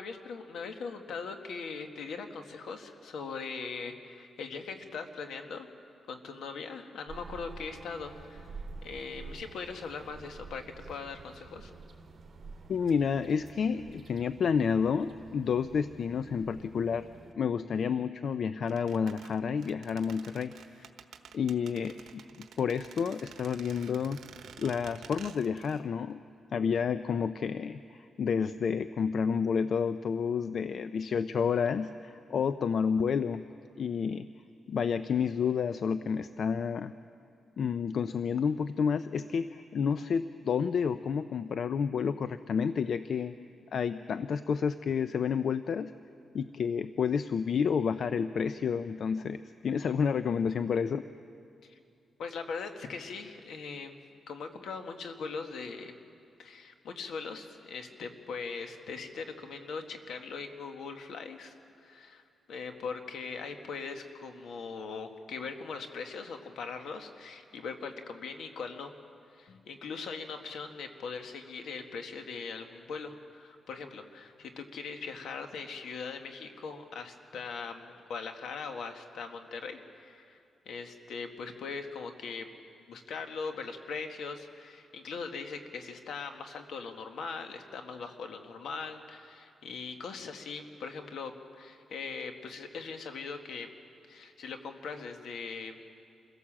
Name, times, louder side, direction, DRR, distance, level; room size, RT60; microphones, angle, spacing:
voice 1, 0.0-5.7 6.1-8.5 8.8-11.7 51.7-51.8 52.2-54.0 54.3-55.9 56.4-62.2 62.5-68.9 69.3-80.4 80.6-82.5 82.9-93.7 94.1-95.8, left 5 dB, 80° left, 5 dB, 1.7 m, -40 dB
sound 1, 7.1-17.3, right 4 dB, 45° right, 2.5 m, -49 dB
voice 2, 12.7-17.1 17.4-20.5 20.8-20.9 21.3-24.2 24.6-26.2 26.5-33.4 33.8-34.3 34.7-36.9 37.6-43.3 43.7-45.9 46.3-51.0, left 6 dB, 60° left, 12 dB, 0.5 m, -30 dB
sound 2, 18.7-25.8 26.1-26.2, right 7 dB, 80° right, 1.1 m, -51 dB
27.0 x 16.5 x 7.5 m, 2.5 s
cardioid pair, 110°, 0 cm